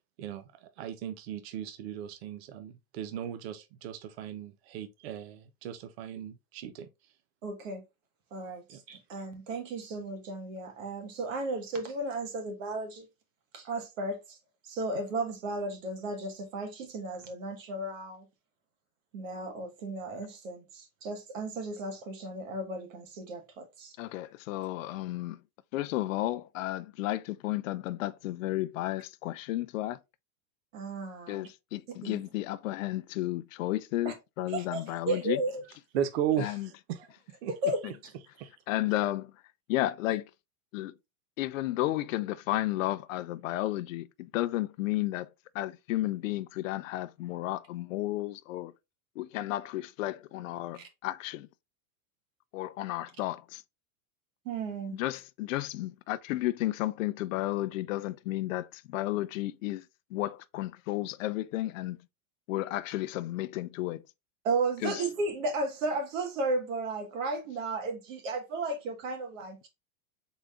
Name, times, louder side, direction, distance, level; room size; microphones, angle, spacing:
voice 1, 0.8-6.9 35.9-37.1 37.4-37.5 38.4-38.5, right 9 dB, 50° right, 0.6 m, -36 dB
voice 2, 7.4-7.8 8.3-13.1 13.5-14.4 14.6-18.3 19.1-23.9 30.7-31.5 32.0-32.2 34.1-34.2 34.5-35.6 37.6-37.8 50.7-50.9 54.5-55.0 64.4-69.7, right 2 dB, 65° right, 1.7 m, -34 dB
voice 3, 24.0-25.4 25.7-30.0 31.3-35.4 36.4-36.7 38.7-39.3 39.7-40.3 40.7-40.9 41.4-45.3 45.5-48.7 49.2-51.5 52.5-53.6 54.9-59.8 60.1-62.0 62.5-64.0 64.8-65.0, left 16 dB, 65° left, 0.5 m, -33 dB
4.0 x 3.7 x 3.4 m
supercardioid pair, 175°, 42 cm